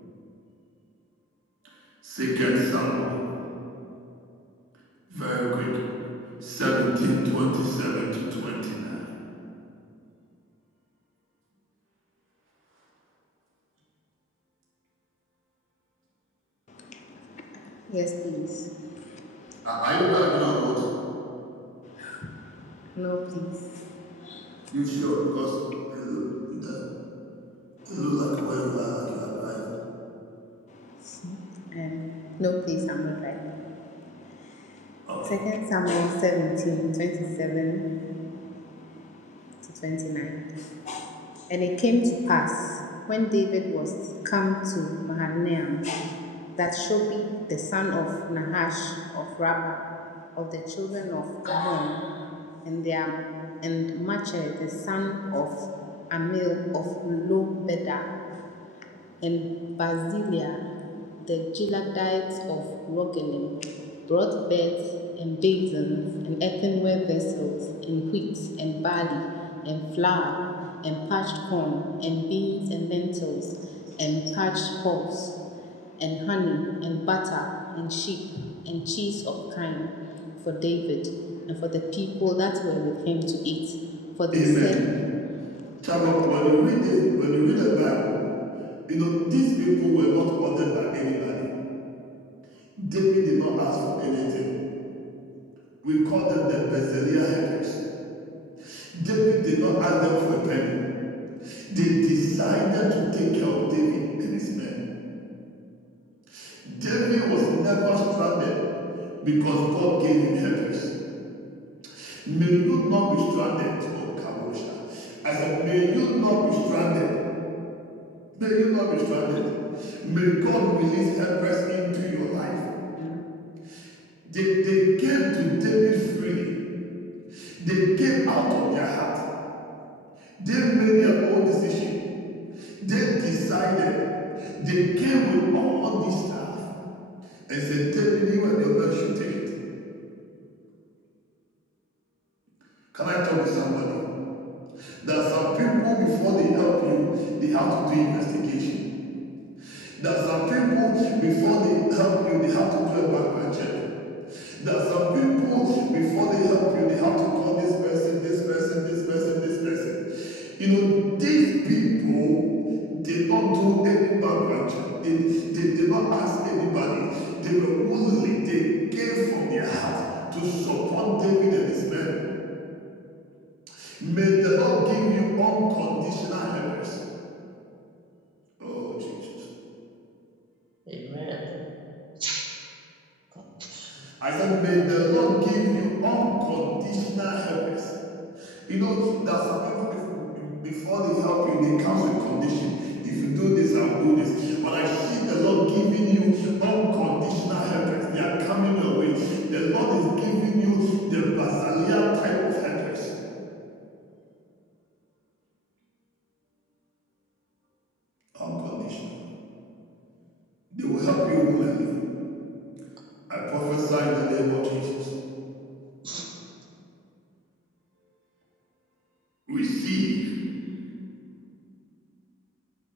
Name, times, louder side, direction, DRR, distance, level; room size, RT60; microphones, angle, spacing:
voice 1, 2.1-3.1 5.1-5.7 6.4-8.1 8.4-9.0 19.6-20.7 24.7-25.5 25.9-26.2 26.5-26.8 27.9-29.6 35.1-35.2 84.3-84.8 85.8-88.2 88.9-91.4 92.8-94.5 95.8-97.7 98.7-100.7 101.7-104.8 106.4-108.5 109.2-110.8 112.0-114.6 115.2-117.1 118.4-119.4 120.0-122.5 124.3-126.4 127.6-129.1 130.4-131.9 132.8-133.9 134.6-136.5 137.5-139.3 142.9-144.0 145.0-147.0 147.4-148.8 149.7-153.7 154.3-162.4 162.9-164.7 165.0-165.2 165.5-167.1 167.4-168.6 168.9-169.9 170.3-172.1 173.8-176.8 178.6-178.9 184.2-187.7 188.7-189.0 189.2-192.7 193.0-202.9 208.4-208.9 210.7-211.8 213.3-214.9 219.5-220.2, equal, 80° right, -5 dB, 2.7 m, -23 dB
voice 2, 16.7-19.7 21.8-24.8 27.8-28.3 29.5-29.6 30.7-49.9 50.3-84.8 85.2-85.8 86.1-86.3 119.3-119.5 123.0-123.3, left 2 dB, 35° left, 5 dB, 0.5 m, -29 dB
voice 3, 180.9-181.5 182.2-182.4 183.3-184.1 216.0-216.2, right 3 dB, 25° right, -3 dB, 1.4 m, -34 dB
9.8 x 6.3 x 6.1 m, 2.7 s
head